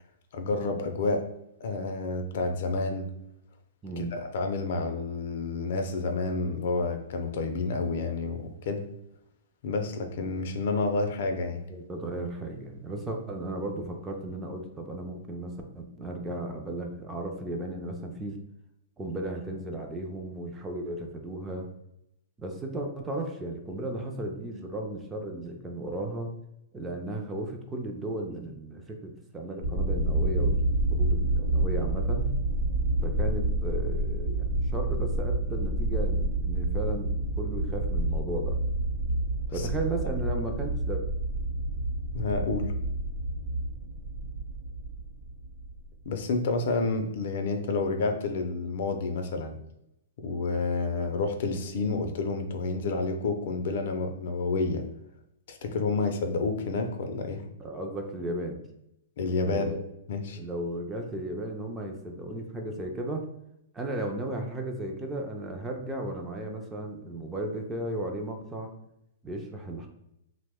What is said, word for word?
اجرب اجواء آه، بتاعت زمان مم. كده، اتعامل مع الناس زمان اللي هو كانوا طيبين قوي يعني وكده. بس لكن مش ان انا اغير حاجة يعني. انت تغير حاجة يعني، بس انا برضو فكرت ان انا قلت طب انا ممكن مثلا ارجع ابلغ اعرف اليابان ان مثلا في قنبلة هتنزل عليهم ويحاولوا يتفادوها. بس انت ما تعرفش يعني القنبلة اللي حصلت دي بالرغم من الشر اللي كان وراها، لانها خوفت كل الدول من فكرة استعمال القنابل النووية والحروب النووية عامة. فكانت آه، يعني شر، بس ادى النتيجة ان فعلا كله يخاف من الموضوع ده. بس فتخيل مثلا ان لما كانش ده. هقول، بس انت مثلا يعني انت لو رجعت للماضي مثلا ورحت للصين وقلت لهم انتوا هينزل عليكم قنبلة نو- نووية، تفتكر هم هيصدقوك هناك ولا ايه؟ قصدك اليابان؟ اليابان، لو ماشي. لو رجعت اليابان ان هم هيصدقوني في حاجه زي كده، انا لو ناوي على حاجه زي كده انا هرجع وانا معايا مثلا الموبايل بتاعي وعليه مقطع بيشرح اللي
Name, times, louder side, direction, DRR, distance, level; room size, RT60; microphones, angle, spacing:
voice 1, 0.3-1.2 1.6-3.0 4.0-8.8 9.6-11.6 39.5-39.7 42.1-42.7 46.0-49.6 50.2-54.8 55.5-57.4 59.2-59.7 60.1-60.4, left 3 dB, 55° left, 6 dB, 0.4 m, -29 dB
voice 2, 3.8-4.1 11.7-18.4 19.0-21.7 22.4-26.3 26.7-32.3 33.0-38.6 39.5-41.0 57.6-58.6 59.4-59.8 60.4-63.3 63.7-68.7 69.2-69.9, right 1 dB, 10° right, 2 dB, 0.3 m, -35 dB
sound 1, 29.6-46.0, right 1 dB, 65° right, 0.8 m, -28 dB
2.9 x 2.0 x 3.4 m, 0.80 s
hypercardioid pair, 165°, 0 cm